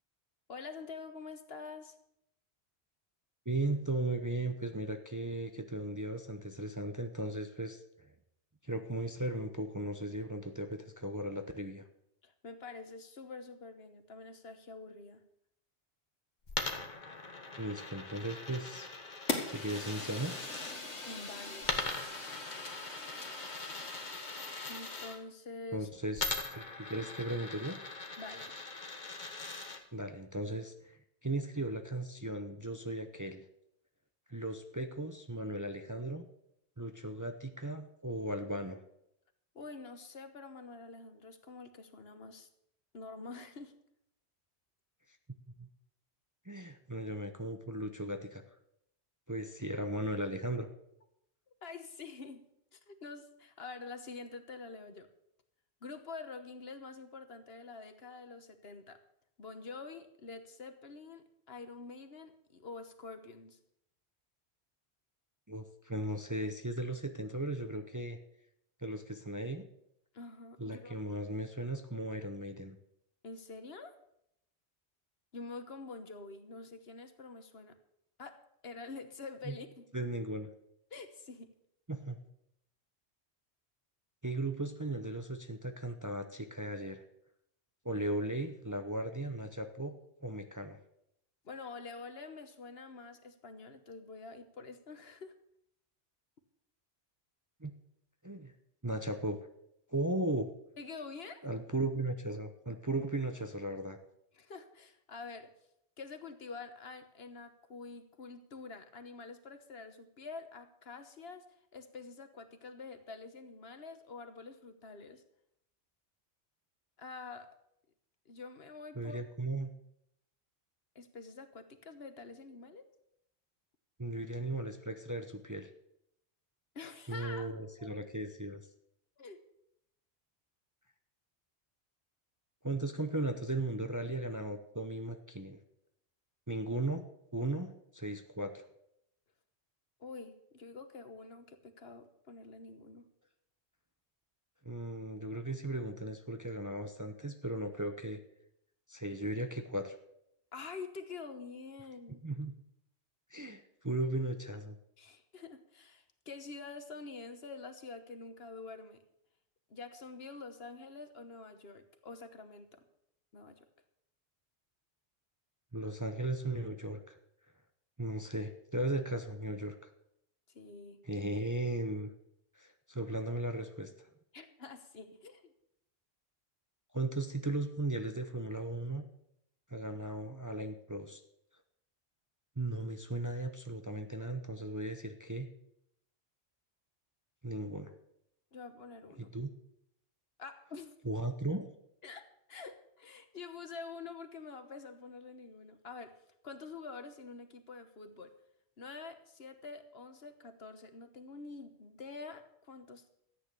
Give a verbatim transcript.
Hola Santiago, ¿cómo estás? Bien, todo muy bien. Pues mira que, que tuve un día bastante estresante, entonces pues quiero como distraerme un poco. No sé si de pronto te apetezca jugar a la trivia. Me parece súper, súper bien. Yo también estoy aquí aburrida. Listo, entonces pues si quieres iniciamos. Vale. Entonces, Entonces, si quieres te pregunto yo. vale. Dale, entonces, ¿quién escribió la canción Yo soy aquel? ¿Los Pecos, Manuel Alejandro, Lucho Gatica o Albano? Uy, no sé, pero Manuel Alejandro es como el que suena más normal. No, yo me como por Lucho Gatica. Pues sí, era Manuel Alejandro. Ay, sí. No sé. A ver, la siguiente te la leo yo. Grupo de rock inglés más importante de la década de los setenta. Bon Jovi, Led Zeppelin, Iron Maiden y- o Scorpions. Uf, pues no sé si es de los setenta, pero yo creo que de los que están ahí, Ajá. la que Yo- más me suena es como Iron Maiden. ¿En serio? Yo me voy con Bon Jovi. No sé quién es, pero me suena. Ah, era Led Zeppelin. Pues ninguna. Sí. ¿Qué grupo español de los ochenta cantaba Chica de ayer? Ole Ole, La Guardia, Nacha Pop o Mecano. Bueno, Ole Ole me suena más español, entonces voy a ir por esto. Nacha Pop. ¡Oh! ¿Te quedó bien? Al puro pinochazo, al puro pinochazo, la verdad. A ver, ¿qué se cultiva a- en acuicultura? Animales para extraer su piel, acacias, especies acuáticas, vegetales y animales o árboles frutales. Ah, yo me voy Yo por diría como, especies acuáticas, vegetales y animales. yo diría animales para extraer su piel. No, si era la que decías. ¿Cuántos campeonatos del mundo rally ha ganado Tommy McKinnon? Ninguno, uno, seis, cuatro. Uy, yo digo que uno, qué pecado ponerle ninguno. Mm, yo creo que si preguntan es porque ha ganado bastantes, pero no creo que seis, yo diría que cuatro. ¡Ay, te quedó bien! Puro pinochazo. ¿Qué ciudad estadounidense es la ciudad que nunca duerme? ¿Jacksonville, Los Ángeles o Nueva York? O Sacramento, Nueva York. Los Ángeles o New York. No sé. Debe ser caso, New York. Sí, Bien. Soplándome la respuesta. así. ¿Cuántos títulos mundiales de Fórmula Uno ha ganado Alain Prost? No me suena de absolutamente nada, entonces voy a decir que ninguno. Yo voy a poner ¿Y uno. tú? Ah, ¿Cuatro? yo puse uno porque me va a pesar ponerle ninguno. A ver, ¿cuántos jugadores tiene un equipo de fútbol? Nueve, siete, once, catorce. No tengo ni idea cuántos.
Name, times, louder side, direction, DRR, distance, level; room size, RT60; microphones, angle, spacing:
voice 1, 0.5-2.0 12.2-15.2 21.0-21.7 24.6-25.9 28.2-28.5 39.5-42.5 42.9-43.8 51.6-52.5 52.7-55.1 55.8-59.0 59.4-63.6 70.1-71.0 73.2-74.0 75.3-77.8 78.2-79.9 80.9-81.5 91.4-95.3 100.8-101.5 104.3-105.5 106.0-111.4 111.7-115.2 117.0-117.5 118.3-119.2 120.9-122.9 126.7-127.9 129.2-129.4 140.0-143.1 150.5-152.2 155.0-159.0 159.7-162.8 163.3-163.6 170.5-171.0 174.3-175.5 188.5-189.3 190.4-190.9 192.0-198.3 198.8-203.1, left 4 dB, 65° left, 9 dB, 1.4 m, -47 dB
voice 2, 3.5-8.1 8.6-11.8 17.6-18.9 19.5-20.6 25.7-26.3 26.6-27.8 29.9-33.4 34.3-36.3 36.8-38.8 45.6-45.7 46.5-48.4 49.3-50.7 65.5-68.2 68.8-69.6 70.6-72.8 79.4-79.5 79.9-80.5 81.9-82.2 84.2-87.0 87.8-89.9 90.2-90.8 97.6-97.7 98.2-98.5 98.8-99.4 99.9-100.5 101.4-104.0 119.0-119.7 124.0-125.7 127.1-128.6 132.6-135.6 136.5-137.0 137.3-138.6 144.6-148.2 148.9-150.0 152.2-152.5 153.3-154.8 165.7-167.2 168.0-169.7 171.0-172.1 172.6-173.9 176.9-179.0 179.7-181.2 182.6-185.5 187.4-187.9 189.2-189.5 191.0-191.7, right 1 dB, 20° right, 6 dB, 0.7 m, -37 dB
Coin (dropping), 16.5-20.7 21.6-25.2 26.1-29.8, left 3 dB, 45° left, 1.5 m, -41 dB
Fire, 19.3-25.2, left 3 dB, 85° left, 2.5 m, -41 dB
13.5 x 8.9 x 6.8 m, 0.77 s
omnidirectional pair, 1.1 m